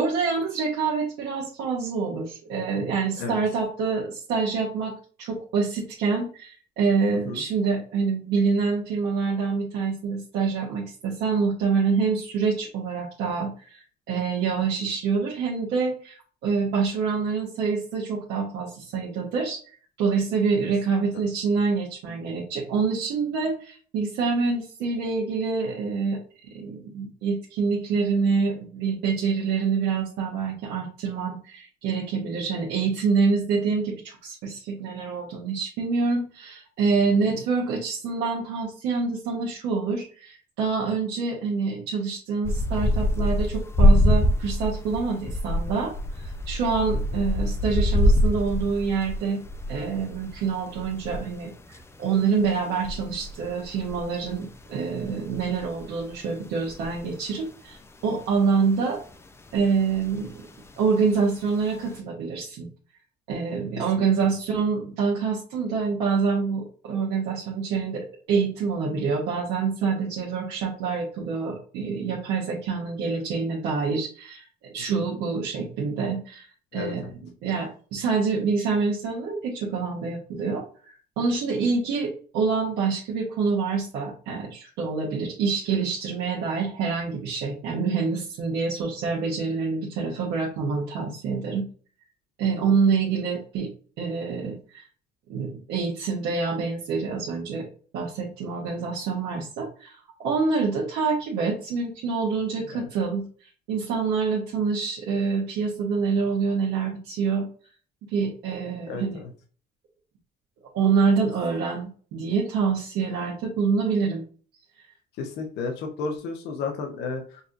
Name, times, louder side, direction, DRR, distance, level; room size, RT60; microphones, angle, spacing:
voice 1, 0.0-13.5 14.1-19.6 20.0-26.2 26.5-45.9 46.5-49.4 49.7-57.8 58.0-59.0 59.5-60.3 60.8-62.7 63.3-74.4 74.7-76.5 76.7-80.6 81.2-91.6 92.4-93.7 94.0-94.8 95.3-97.7 97.9-99.9 100.2-103.2 103.7-107.5 108.1-109.2 110.7-114.2, right 5 dB, 85° right, -5 dB, 1.1 m, -26 dB
sound 1, 42.4-57.7 58.3-59.1 59.5-60.9 61.1-61.9, left 1 dB, 15° left, 0.4 m, -25 dB
voice 2, 76.7-77.1 102.7-102.9 108.9-109.0 115.2-117.4, left 4 dB, 80° left, 3 dB, 0.9 m, -32 dB
5.3 x 2.7 x 2.5 m, 0.41 s
cardioid pair, 110°, 17 cm